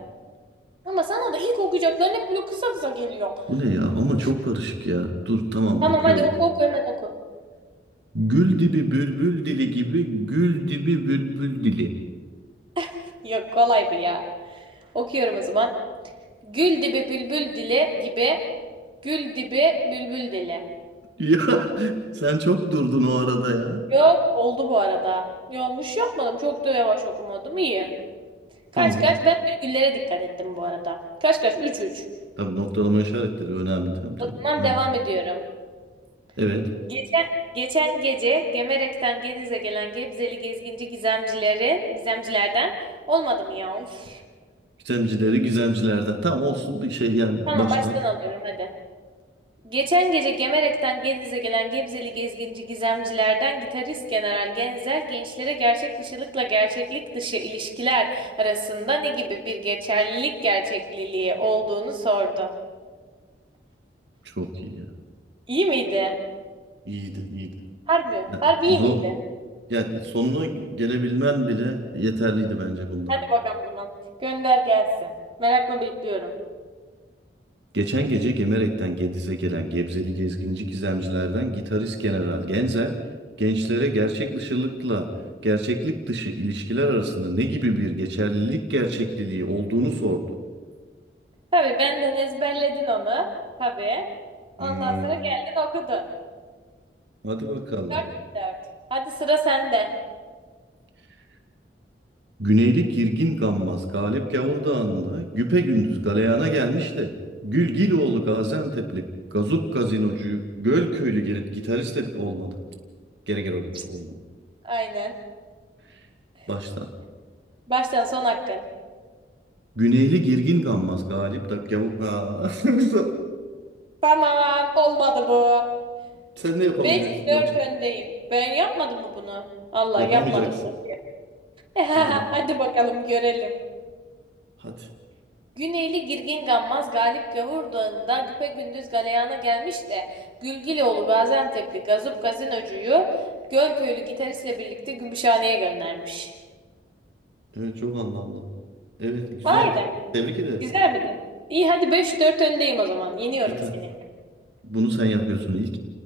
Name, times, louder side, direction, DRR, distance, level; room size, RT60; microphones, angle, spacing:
voice 1, 0.9-3.3 5.8-7.1 12.8-12.9 13.2-14.2 14.9-15.7 16.4-18.4 19.0-20.6 23.9-27.9 28.8-32.0 34.4-35.4 36.8-37.3 37.5-42.7 43.1-44.2 47.5-48.7 49.6-62.5 65.5-66.1 67.9-69.1 73.1-73.9 74.2-75.1 75.4-76.3 91.5-93.3 93.6-94.1 94.6-96.0 97.9-98.0 98.3-98.5 98.9-99.9 114.6-115.1 117.7-118.6 124.0-125.6 126.8-127.0 127.3-129.5 129.7-130.4 130.8-130.9 131.7-133.5 135.6-140.0 140.4-143.1 143.5-146.3 149.4-149.9 150.6-151.1 151.5-153.9, right 2 dB, 30° right, 2 dB, 2.9 m, -23 dB
voice 2, 3.5-6.3 8.1-11.9 21.2-23.9 28.7-29.0 32.4-34.2 34.6-34.8 36.4-36.7 44.8-47.9 64.4-64.9 66.9-67.5 68.7-69.0 69.7-73.1 77.7-83.0 83.4-85.1 85.4-90.4 94.6-95.1 97.2-98.1 102.4-107.2 107.4-112.6 113.3-114.2 116.5-116.9 119.8-123.2 126.4-127.4 130.0-130.5 132.0-132.2 134.6-134.9 147.6-148.5 149.0-149.7 150.1-150.7 153.6-153.7 154.6-155.8, right 1 dB, 75° right, 4 dB, 2.1 m, -24 dB
30.0 x 19.5 x 5.8 m, 1.5 s
head